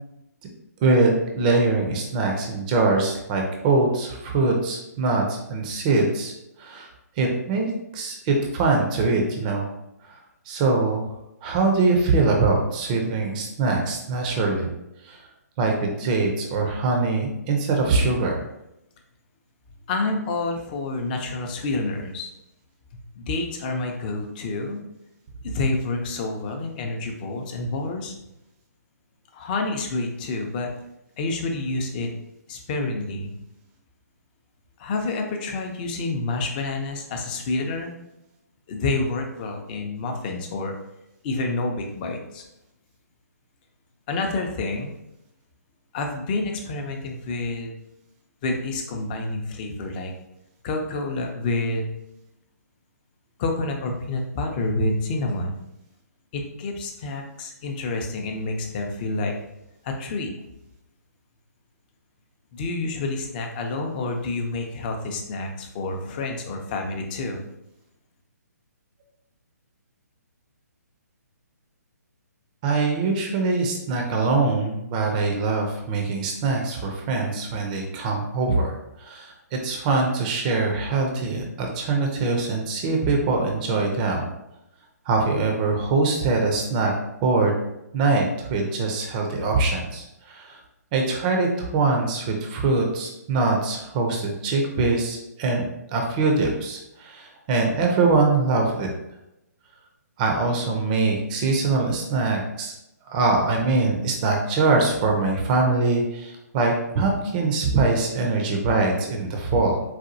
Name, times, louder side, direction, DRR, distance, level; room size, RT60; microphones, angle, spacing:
voice 1, 0.8-6.3 6.6-6.9 7.2-9.7 10.0-10.2 10.5-11.1 11.4-14.7 15.0-15.2 15.6-18.4 72.6-84.3 85.1-86.9 87.2-87.5 87.9-90.6 90.9-98.9 100.2-102.7 103.1-109.8, right 3 dB, 30° right, 2 dB, 0.5 m, -23 dB
voice 2, 19.9-22.3 23.2-24.8 25.4-28.1 29.3-30.7 31.2-32.1 32.5-33.3 34.8-37.9 38.7-40.7 41.2-42.5 44.1-44.9 45.9-47.7 48.4-50.1 50.6-51.9 53.4-55.6 56.3-59.3 59.8-60.3 62.5-67.4, left 2 dB, 30° left, 3 dB, 0.5 m, -28 dB
4.1 x 2.2 x 2.6 m, 0.86 s
hypercardioid pair, 140°, 9 cm